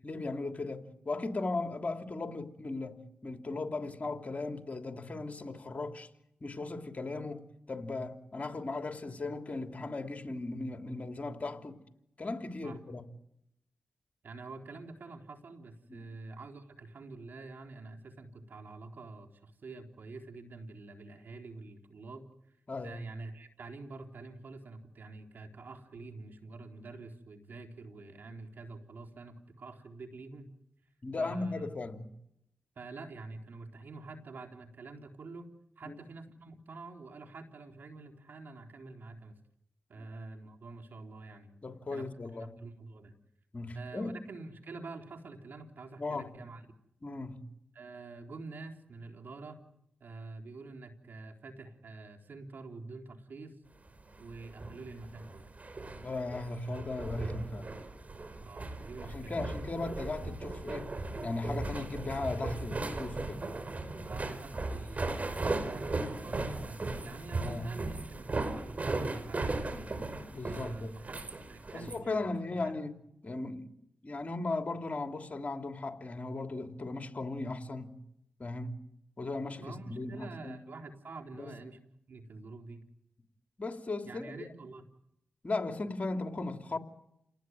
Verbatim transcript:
ليه بيعملوا كده؟ واكيد طبعا بقى في طلاب من من من الطلاب بقى بيسمعوا الكلام ده، ده, ده فعلا لسه ما اتخرجش، مش واثق في كلامه. طب انا هاخد معاه درس ازاي؟ ممكن الامتحان ما يجيش من من من الملزمه بتاعته. كلام كتير اه، بصراحه. يعني هو الكلام ده فعلا حصل، بس آه، عاوز اقول لك الحمد لله، يعني انا اساسا كنت على علاقه شخصيه كويسه جدا بال- بالاهالي والطلاب. ده ايوه. يعني غير التعليم، بره التعليم خالص، انا كنت يعني ك- كاخ ليهم، مش مجرد مدرس وتذاكر واعمل كذا وخلاص، لا انا كنت كاخ كبير ليهم. ده ف اهم حاجه فعلا. فلا يعني كانوا مرتاحين، وحتى بعد ما الكلام ده كله، حتى في ناس منهم اقتنعوا وقالوا حتى لو مش عاجب الامتحان انا هكمل معاك يا مستر. فالموضوع ما شاء الله يعني، طب حاجه كويس تفرح في والله. الموضوع ده. آه مم. ولكن المشكله بقى اللي حصلت، اللي انا كنت عاوز احكي لك اه. فيها يا معلم. مم. آه جم ناس من الاداره، آه بيقولوا انك آه فاتح آه سنتر وبدون ترخيص، وقفلوا لي المكان كله. آه، الحوار ده يبقى رخم فعلا. اه، دي عشان كده مشكله. عشان كده بقى اتجهت تشوف ايه، يعني حاجه تانية تجيب بيها دخل وفلوس وكده. اه، دخلت في المجال بتاع البرمجه، يعني او اه نقلت يمكن التخصص بتاعي لحاجه تانية. بالظبط. فاتحه بس هو فعلا يعني ايه، يعني يعني هم برضو لو هنبص اللي عندهم حق، يعني هو برضو تبقى ماشي قانوني احسن، فاهم؟ وتبقى ماشي في ما هو السليم مشكلة احسن. الواحد صعب إن هو بس يمشي قانوني في الظروف دي. بس بس يعني يا ريت والله. لا بس انت فعلا انت ممكن ما تتخرج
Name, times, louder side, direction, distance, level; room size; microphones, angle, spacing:
voice 1, 0.0-6.1 6.4-11.8 12.2-13.0 15.9-16.0 22.7-23.0 31.0-32.1 35.8-36.0 39.9-40.0 41.6-42.6 43.5-44.2 46.0-46.3 47.0-47.4 56.0-57.8 59.0-60.9 61.2-63.4 67.4-67.7 70.3-70.9 71.7-73.0 73.2-73.7 74.0-78.0 78.4-78.7 79.2-80.6 81.3-81.5 83.6-84.5 85.4-86.8, left 3 dB, 45° left, 3.2 m, -37 dB
voice 2, 14.2-22.3 22.8-30.5 31.2-31.5 32.8-35.5 35.8-39.4 39.9-41.5 41.9-42.1 42.6-43.1 43.7-46.6 47.7-49.6 50.0-53.6 54.2-55.5 58.4-59.5 64.0-69.9 70.5-72.7 79.6-81.8 82.1-82.8 84.1-84.8, right 3 dB, 75° right, 3.6 m, -47 dB
sound 1, 54.0-72.0, right 2 dB, 45° right, 4.8 m, -37 dB
30.0 x 18.5 x 9.4 m
cardioid pair, 45°, 3 cm